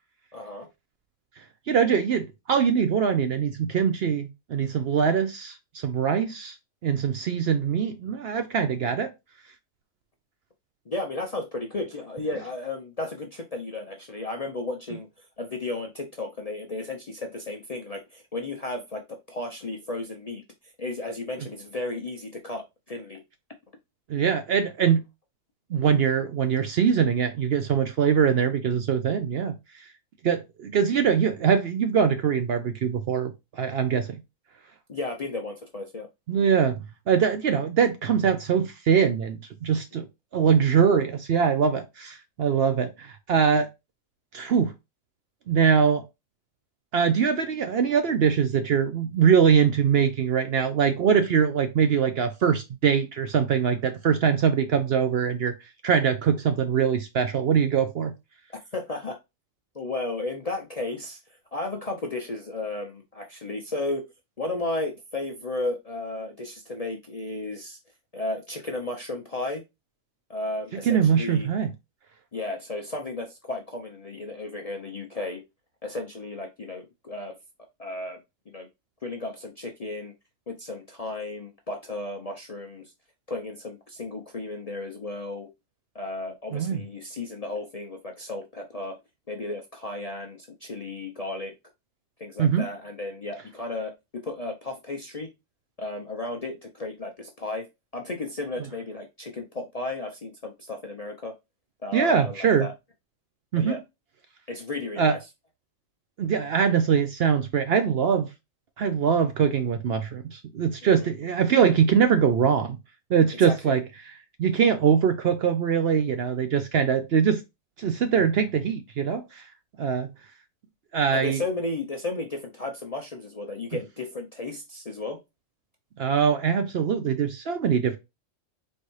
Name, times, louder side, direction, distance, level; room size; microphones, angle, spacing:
voice 1, 0.3-0.7 10.9-20.4 20.8-23.2 34.9-36.1 58.7-59.2 59.7-61.2 61.5-64.0 64.4-67.8 68.1-69.6 70.3-71.5 72.3-75.4 75.8-77.4 77.8-78.2 78.5-78.7 79.0-80.1 80.5-82.9 83.3-85.5 85.9-89.0 89.3-91.5 92.2-95.3 95.8-97.7 97.9-101.3 101.8-102.7 103.6-103.8 104.5-105.2 110.9-111.1 113.4-113.8 121.1-125.2, left 2 dB, 40° left, 0.5 m, -34 dB
voice 2, 1.7-5.6 5.8-6.5 6.8-9.1 24.1-25.0 25.7-29.8 30.2-34.2 36.3-36.8 37.1-40.1 40.3-43.7 44.3-44.7 45.5-46.0 46.9-55.5 55.8-58.1 70.8-71.7 86.5-86.8 92.4-92.6 101.9-102.7 103.5-103.8 105.0-105.2 106.2-108.3 108.8-112.8 113.1-113.8 114.4-117.4 117.8-119.4 119.8-120.1 120.9-121.4 126.0-128.0, right 7 dB, 60° right, 0.7 m, -22 dB
4.3 x 3.2 x 3.1 m
omnidirectional pair, 1.4 m